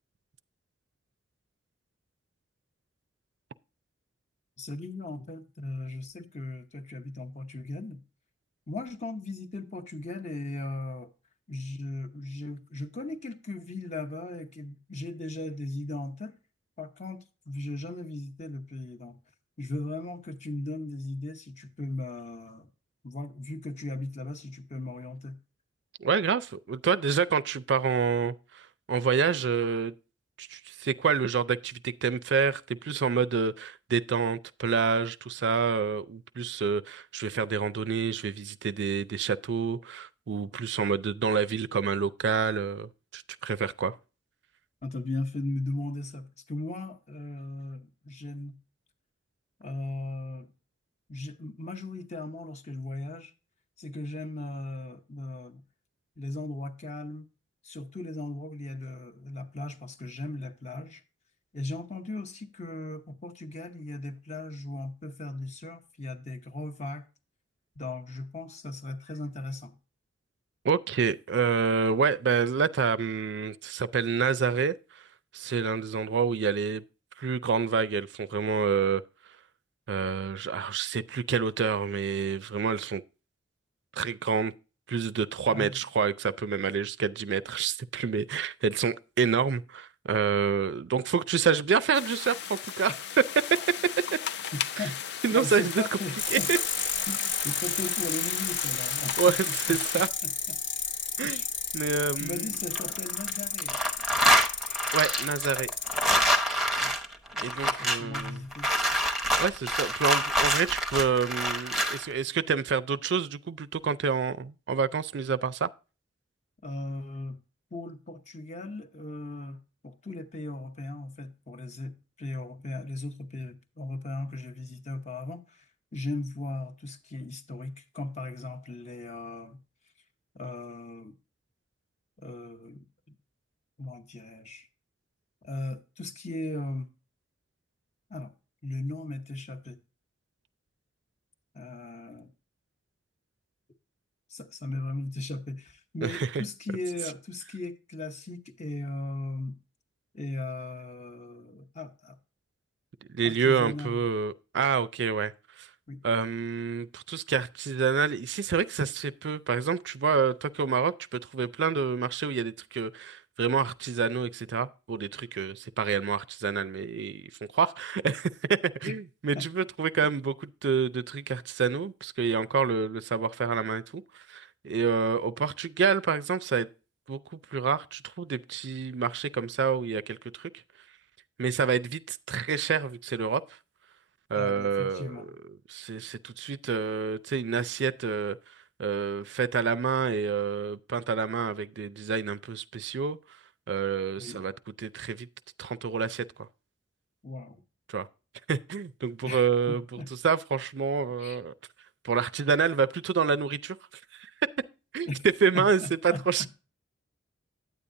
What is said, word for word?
Salut, en fait, euh, je sais que toi tu habites en Portugal. Moi, je compte visiter le Portugal et euh, je, je, je connais quelques villes là-bas et que j'ai déjà des idées en tête. Par contre, j'ai jamais visité le pays. Donc, je veux vraiment que tu me donnes des idées si tu peux me, voir- vu que tu habites là-bas, si tu peux m'orienter. Ouais, grave. Toi, déjà, quand tu pars en, en voyage, euh, tu- tu- c'est quoi le genre d'activité que t'aimes faire? T'es plus en mode euh, détente, plage, tout ça, euh, ou plus euh, je vais faire des randonnées, je vais visiter des, des châteaux, ou plus en mode dans la ville comme un local, euh, tu, tu préfères quoi? Ah, tu as bien fait de me demander ça parce que moi, euh, j'aime euh, j'ai- majoritairement, lorsque je voyage, c'est que j'aime euh, euh, les endroits calmes, surtout les endroits où il y a de, de la plage, parce que j'aime les plages. Et j'ai entendu aussi qu'au Portugal, il y a des plages où on peut faire du surf, il y a des gros vagues. Donc, je pense que ça serait très intéressant. Ok, euh, ouais, ben là, t'as, hum, ça s'appelle Nazaré. C'est l'un des endroits où il y a les plus grandes vagues. Elles font vraiment, euh, euh, je, alors, je sais plus quelle hauteur, mais vraiment, elles sont très grandes, plus de trois mètres, je crois, et que ça peut même aller jusqu'à dix mètres, je sais plus, mais elles sont énormes. Euh, donc, faut que tu saches bien faire du surf, en tout cas. Sinon, ça C'est risque d'être pas fait. compliqué. C'est pas fait pour les minutes, là. Ouais, c'est ça. Mais, euh, Tu m'as dit que ça s'appelle Nazaré. ouais, Nazaré. Et Ok, donc, faut vraiment euh, visiter. ouais, c'est ça. Puis en, en vrai, tu peux, euh, est-ce, que- est-ce que t'aimes faire d'autres choses, du coup, plutôt quand t'es en, en vacances, mis à part ça? Euh, pour le Portugal, euh, pour tous les pays européens, en fait, pour les pays européens, les autres pays européens que j'ai visités auparavant, j'aime voir tout ce qui est historique, comme par exemple les, euh, euh, euh, comment dirais-je, Euh, tout ce qui est, euh, alors, le nom m'est échappé. Euh, ça, ça m'est vraiment échappé. Mais tout ce qui est, tout ce qui est classique et, euh, et euh, ah, ah, Les lieux un peu... artisanal. euh, Ah, ok, ouais. Oui. Euh, pour tout ce qui est artisanal, ici, c'est vrai que ça se fait peu. Par exemple, tu vois, euh, toi qui es au Maroc, tu peux trouver plein de marchés où il y a des trucs euh, vraiment artisanaux, et cetera. Bon, des trucs, euh, c'est pas réellement artisanal, mais ils font croire. Mais tu peux trouver quand même beaucoup de, de trucs artisanaux, parce qu'il y a encore le, le savoir-faire à la main et tout. Et euh, au Portugal, par exemple, ça va être beaucoup plus rare. Tu trouves des petits marchés comme ça où il y a quelques trucs, mais ça va être vite très cher vu que c'est l'Europe. Ah oui, effectivement. Euh, c'est c'est tout de suite euh, tu sais une assiette euh, euh, faite à la main et euh, peinte à la main avec des designs un peu spéciaux. Euh, ça Oui. va te coûter très vite trente euros l'assiette, quoi, Waouh. tu vois. Donc pour euh, pour tout ça, franchement, euh, pour l'artisanal, va plutôt dans la nourriture. C'est fait main et c'est pas trop cher.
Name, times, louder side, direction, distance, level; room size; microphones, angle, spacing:
voice 1, 4.6-8.0 8.7-11.1 11.5-16.3 16.8-19.2 19.6-22.7 23.0-25.4 44.8-48.6 49.6-50.5 51.1-53.3 53.8-55.6 56.2-57.3 57.6-61.0 61.5-67.1 67.8-69.7 85.5-85.8 94.8-96.5 97.1-99.2 99.7-99.8 101.2-101.5 102.2-103.8 106.8-106.9 107.3-108.7 116.6-117.4 117.7-125.7 125.9-129.6 130.3-131.2 132.2-133.1 133.8-134.7 135.4-136.9 138.1-138.3 138.6-139.8 141.5-142.3 144.3-149.5 150.1-152.2 153.2-154.0 155.9-156.0 168.8-168.9 169.3-169.5 184.3-185.3 194.2-194.4 197.2-197.6 199.2-200.1 201.2-201.4 205.1-205.2 205.5-206.2, left 2 dB, 35° left, 0.9 m, -37 dB
voice 2, 26.0-29.9 30.4-44.0 70.6-75.1 75.3-76.8 77.2-79.0 79.9-83.0 83.9-84.5 84.9-92.9 93.4-93.6 94.8-94.9 95.2-95.8 96.3-96.6 99.2-99.4 99.7-100.1 101.2-101.4 101.7-102.5 104.9-105.7 107.4-108.4 109.4-115.7 146.0-146.4 153.1-155.7 156.0-176.7 177.1-180.5 181.4-183.6 184.3-185.3 185.7-188.4 188.8-193.2 193.7-194.5 194.8-195.3 195.6-196.5 197.9-198.1 198.5-201.5 202.0-203.8 204.1-204.3 204.9-205.1 205.4-206.5, right 6 dB, 65° right, 0.4 m, -28 dB
sound 1, 91.9-100.1, left 8 dB, 60° left, 0.5 m, -36 dB
sound 2, 96.2-106.1, left 5 dB, 85° left, 1.7 m, -32 dB
sound 3, 102.5-103.3 103.6-112.0, equal, ahead, 0.8 m, -26 dB
9.3 x 8.4 x 2.6 m
head